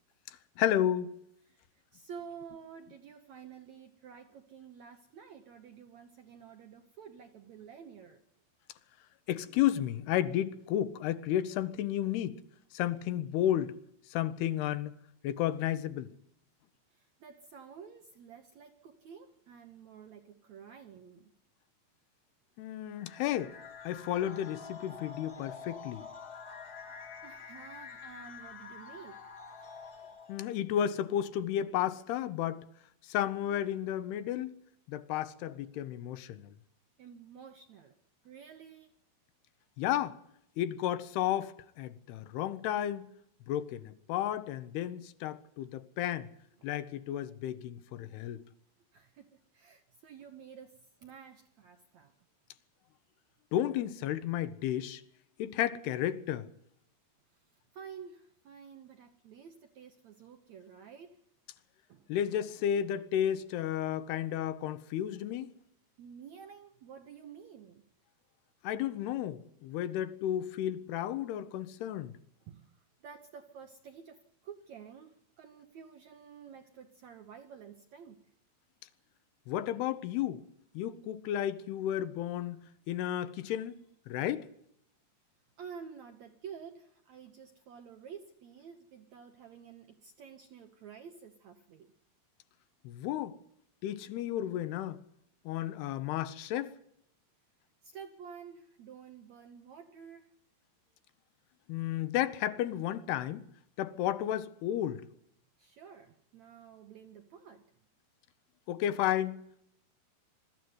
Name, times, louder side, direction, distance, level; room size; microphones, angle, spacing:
voice 1, 0.6-1.1 9.3-12.4 12.7-13.7 14.1-14.9 15.2-16.1 22.6-23.5 23.8-26.1 30.3-32.6 33.1-34.6 34.9-36.5 39.8-40.2 40.6-43.1 43.5-46.3 46.6-48.4 53.5-55.0 55.4-56.5 62.1-65.5 68.6-72.1 79.5-80.4 80.7-82.6 82.9-83.8 84.1-84.5 92.8-93.4 93.8-95.0 95.5-96.7 101.7-103.4 103.8-105.0 108.7-109.6, left 11 dB, 80° left, 3.0 m, -32 dB
voice 2, 1.5-8.2 16.9-21.3 27.2-29.3 37.0-38.0 38.2-39.0 46.6-46.9 47.9-48.5 48.9-52.2 57.5-61.3 61.9-62.1 66.0-67.8 69.1-69.2 72.5-78.3 85.6-91.9 97.8-100.3 105.6-107.7, right 7 dB, 70° right, 1.7 m, -51 dB
sound 1, 22.9-30.5, left 5 dB, 60° left, 0.9 m, -47 dB
21.5 x 13.5 x 9.5 m
omnidirectional pair, 4.6 m